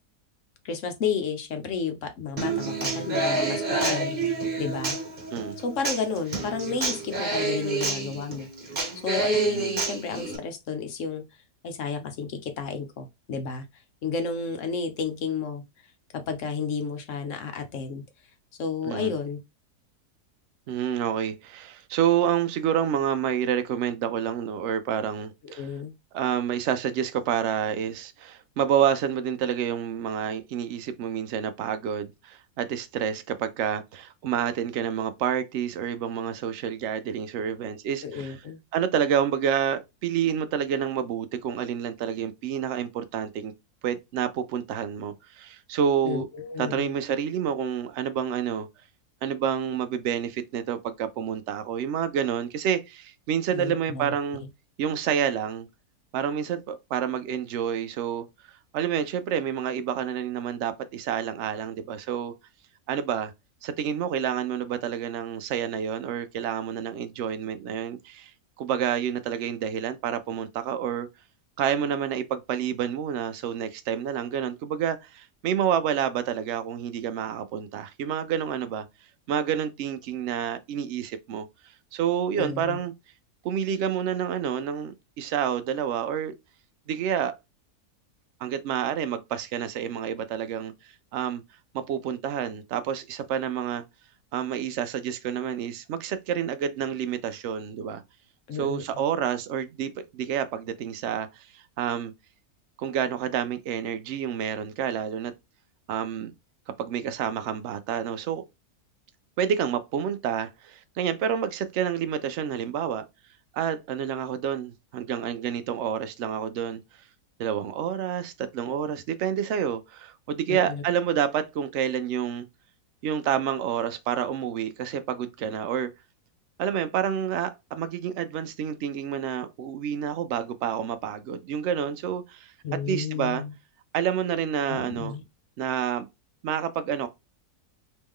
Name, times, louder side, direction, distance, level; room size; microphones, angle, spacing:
voice 1, 0.6-4.2 4.6-5.0 5.6-8.5 9.0-11.2 11.6-13.6 14.0-15.6 16.3-18.0 18.6-19.4 25.4-25.9 38.0-38.6 46.0-46.9 53.5-54.1 82.3-82.8 98.5-98.8 120.5-120.8 132.6-133.5 134.7-135.2, left 5 dB, 60° left, 1.0 m, -31 dB
Human voice / Acoustic guitar, 2.4-10.4, right 3 dB, 40° right, 1.2 m, -29 dB
voice 2, 9.5-9.8 18.8-19.1 20.7-25.7 26.1-38.4 38.7-43.5 43.8-46.3 46.6-48.7 49.2-54.4 54.8-55.7 56.1-58.3 58.7-62.3 62.9-63.3 63.6-68.3 68.6-71.1 71.6-78.9 79.3-81.5 81.9-82.9 83.4-86.3 86.9-87.4 88.4-90.7 91.1-91.4 91.7-93.8 94.3-98.0 98.6-102.1 102.8-105.3 105.9-106.3 106.8-108.4 109.4-113.0 113.5-116.8 117.4-122.5 123.0-125.9 126.6-132.5 132.9-133.4 133.9-135.2 135.6-136.1 136.4-137.1, right 8 dB, 65° right, 0.7 m, -28 dB
3.2 x 3.1 x 3.5 m
omnidirectional pair, 1.6 m